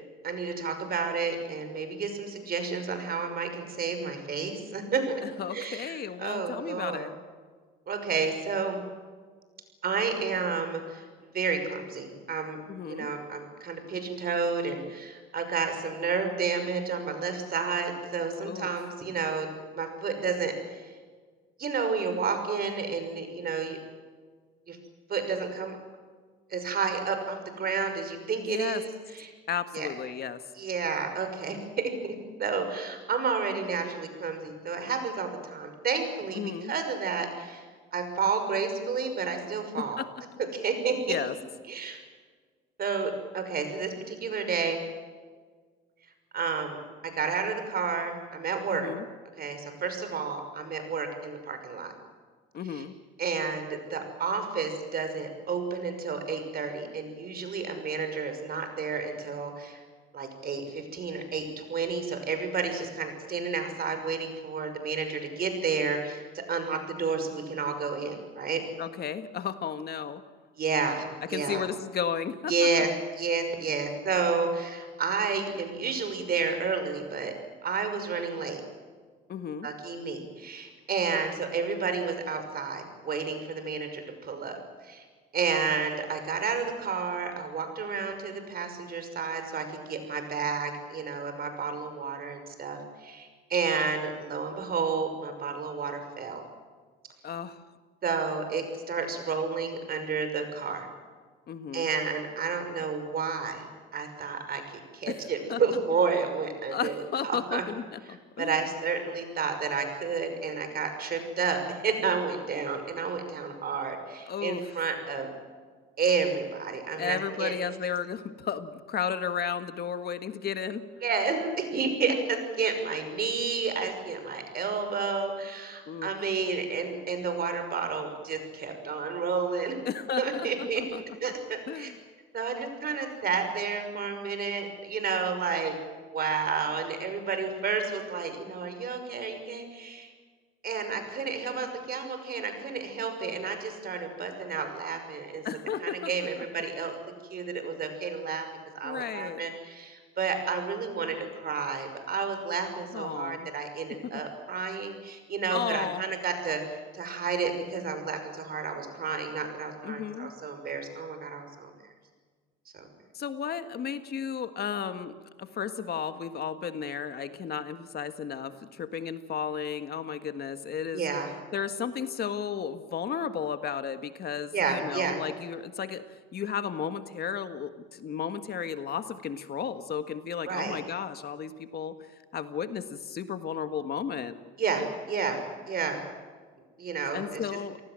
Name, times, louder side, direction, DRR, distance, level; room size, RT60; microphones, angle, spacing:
voice 1, 0.2-5.2 5.5-7.1 7.9-8.8 9.8-11.0 11.3-12.6 12.9-19.5 19.7-20.8 21.6-23.8 24.7-24.8 25.1-25.8 26.5-29.3 29.7-29.9 30.6-32.1 32.4-37.6 37.9-40.0 40.5-41.1 41.7-42.0 42.8-44.8 46.3-46.8 47.1-48.9 49.4-51.9 52.7-52.8 53.2-59.8 60.1-68.6 70.6-71.6 72.5-72.9 73.2-77.3 77.6-78.6 79.6-84.6 84.8-85.0 85.3-96.4 98.0-100.9 101.7-103.7 103.9-107.6 108.4-115.3 116.0-117.5 121.0-129.8 130.2-131.9 132.3-135.7 136.1-140.1 140.6-145.4 145.8-146.9 147.3-148.5 148.7-161.7 162.7-162.8 170.9-171.3 174.5-175.2 180.5-180.8 184.6-185.4 185.7-186.0 186.8-187.4, right 5 dB, 50° right, 7 dB, 6.0 m, -31 dB
voice 2, 5.2-7.2 12.7-13.1 18.4-18.7 28.4-28.8 29.5-30.4 36.3-36.7 39.8-40.1 41.1-41.4 48.7-49.0 52.5-52.9 68.8-70.2 71.3-72.8 79.3-79.7 97.2-97.6 101.5-101.9 105.1-105.6 106.7-108.6 114.3-114.8 116.9-120.8 125.9-126.1 129.8-131.0 131.7-131.9 145.4-146.0 146.4-146.5 148.8-149.4 152.9-153.5 154.0-154.1 155.5-156.0 159.8-160.3 163.1-171.0 171.5-184.4 187.1-187.8, left 8 dB, 55° left, 11 dB, 1.7 m, -34 dB
28.5 x 19.0 x 7.7 m, 1.5 s
supercardioid pair, 85°, 20 cm